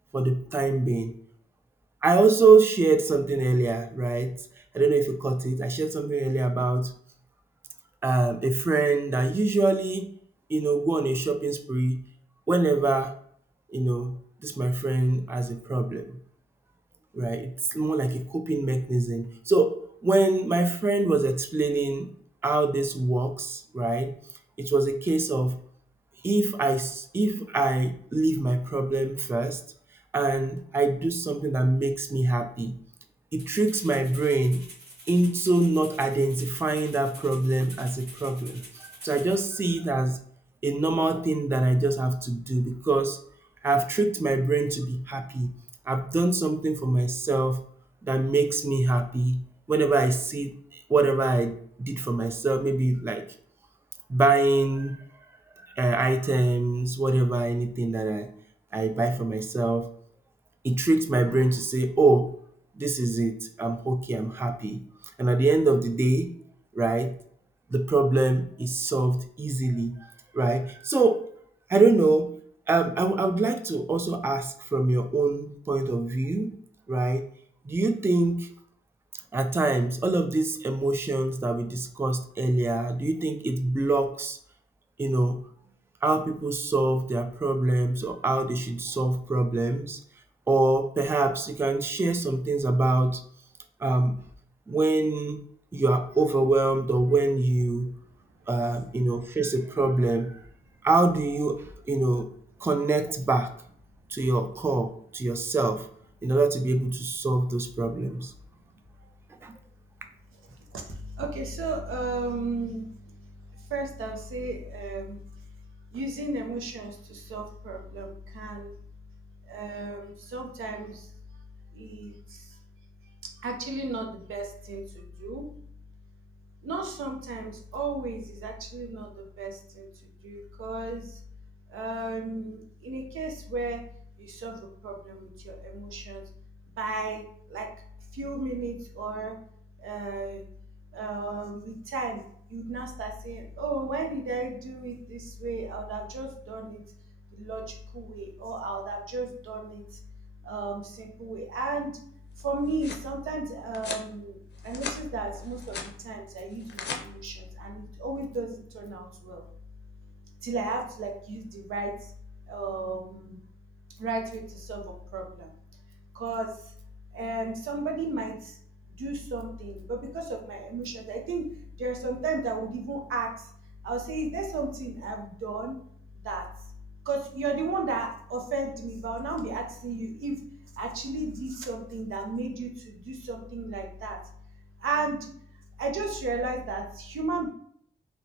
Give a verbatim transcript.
for the time being. I also shared something earlier, right? I don't know if you caught it. I shared something earlier about um, a friend that usually, you know, go on a shopping spree whenever, you know, this my friend has a problem, right? It's more like a coping mechanism. So when my friend was explaining how this works, right, it was a case of if I s- if I leave my problem first and I do something that makes me happy, it tricks my brain into not identifying that problem as a problem. So I just see it as a normal thing that I just have to do because I've tricked my brain to be happy. I've done something for myself that makes me happy whenever I see whatever I did for myself, maybe like buying uh, items, whatever, anything that I, I buy for myself, it tricks my brain to say, oh, this is it. I'm okay. I'm happy. And at the end of the day, right, the problem is solved easily, right? So I don't know. Um, I, I would like to also ask from your own point of view, right? Do you think at times all of these emotions that we discussed earlier, do you think it blocks, you know, how people solve their problems or how they should solve problems? Or perhaps you can share some things about um, when you are overwhelmed or when you, uh, you know, face a problem, how do you, you know, connect back to your core, to yourself, in order to be able to solve those problems? Okay, so um, first I'll say um, using emotions to solve problem can um, sometimes it's actually not the best thing to do. Not sometimes, always is actually not the best thing to do because um, in a case where you solve a problem with your emotions by like few minutes or uh, um, with time, you would now start saying, oh, why did I do it this way? I would have just done it the logical way, or I would have just done it um, simple way. And for me, sometimes um, I notice that most of the times I use my emotions and it always doesn't turn out well till I have to like use the right um right way to solve a problem. Cause um somebody might do something, but because of my emotions, I think there are sometimes I would even ask, I'll say, is there something I've done that, because you're the one that offended me, but I'll now be asking you if I actually did something that made you to do something like that. And I just realized that human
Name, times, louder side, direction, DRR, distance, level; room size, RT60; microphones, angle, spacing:
voice 1, 0.1-1.1 2.0-4.4 4.7-6.9 8.0-10.1 10.5-12.0 12.5-13.1 13.7-16.2 17.1-19.7 20.0-22.1 22.4-24.1 24.6-25.6 26.2-29.6 30.1-32.8 33.3-34.7 35.1-40.2 40.6-43.2 43.6-45.5 45.9-47.6 48.0-53.2 54.1-55.0 55.8-58.3 58.7-59.9 60.6-62.3 62.8-64.8 65.2-66.3 66.7-67.2 67.7-70.1 70.3-71.2 71.7-72.3 72.7-76.6 76.9-77.2 77.7-78.5 79.3-84.4 85.0-85.4 86.0-90.0 90.5-93.2 93.8-94.2 94.7-95.4 95.7-97.9 98.5-100.4 100.8-102.3 102.6-103.5 104.1-105.9 106.2-108.3 109.4-109.5, right 2 dB, 10° right, 8 dB, 0.3 m, -24 dB
Rattle (instrument), 33.4-39.4, right 1 dB, 55° right, 0.9 m, -46 dB
voice 2, 110.7-113.3 113.5-115.2 115.9-118.8 119.5-121.1 121.7-122.6 123.2-125.5 126.6-129.9 130.2-131.2 131.7-133.8 134.2-136.2 136.8-137.2 137.5-137.7 138.1-139.4 139.8-140.5 140.9-142.2 142.5-146.8 147.3-150.0 150.4-151.9 152.4-159.4 160.4-162.1 162.5-163.4 164.0-165.5 166.1-166.7 167.1-168.6 169.0-171.5 171.8-173.5 173.8-175.8 176.2-176.5 177.0-180.4 180.7-184.2 184.8-185.3 185.8-187.5, right 3 dB, 85° right, 3 dB, 0.6 m, -34 dB
sound 1, 152.4-153.1 153.7-154.1 154.5-155.0 155.4-155.9 156.5-157.0, left 5 dB, 55° left, 0.5 m, -37 dB
2.9 x 2.1 x 2.7 m, 0.62 s
cardioid pair, 60°, 21 cm